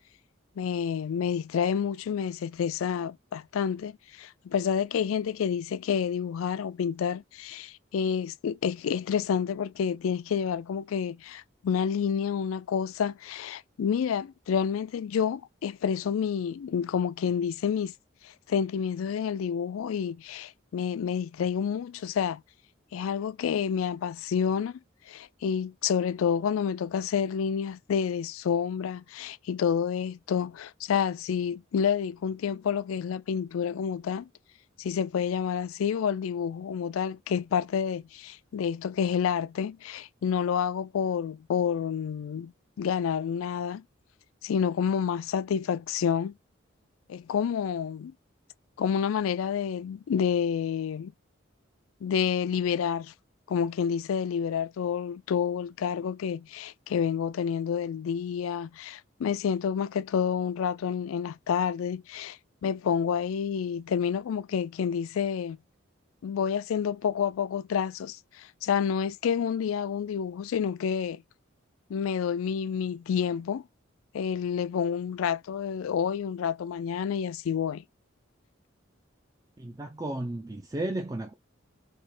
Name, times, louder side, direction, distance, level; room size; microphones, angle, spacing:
voice 1, 0.6-17.9 18.2-22.4 22.9-24.8 25.1-34.3 34.8-42.5 42.8-43.8 44.4-46.3 47.1-48.1 48.8-51.1 52.0-53.1 53.5-65.6 66.2-71.2 71.9-73.6 74.1-77.8, left 7 dB, 85° left, 0.3 m, -29 dB
voice 2, 79.6-81.3, right 1 dB, 15° right, 0.4 m, -33 dB
4.2 x 2.9 x 3.2 m
head